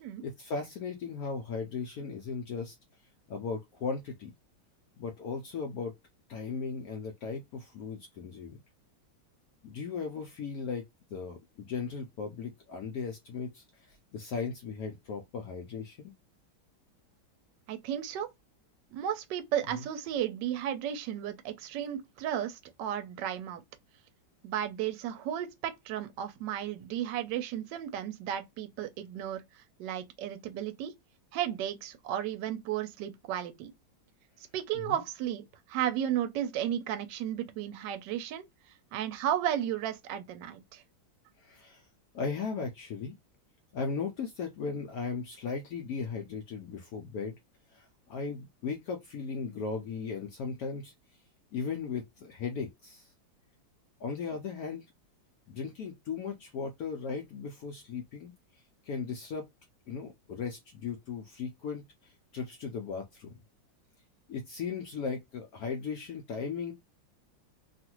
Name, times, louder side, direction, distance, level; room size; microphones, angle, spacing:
voice 1, 0.2-2.7 3.3-4.3 5.0-5.9 6.3-8.6 9.6-10.8 11.1-16.1 34.9-35.0 41.4-41.9 42.1-43.1 43.7-47.4 47.7-50.9 51.5-53.1 54.0-54.9 55.5-58.3 58.8-59.5 59.9-63.3 64.3-66.7, left 5 dB, 75° left, 0.8 m, -37 dB
voice 2, 17.7-18.3 18.9-23.6 24.4-30.9 31.3-33.7 34.5-38.4 38.9-40.8, right 10 dB, 75° right, 1.1 m, -34 dB
3.0 x 2.4 x 2.9 m
omnidirectional pair, 2.1 m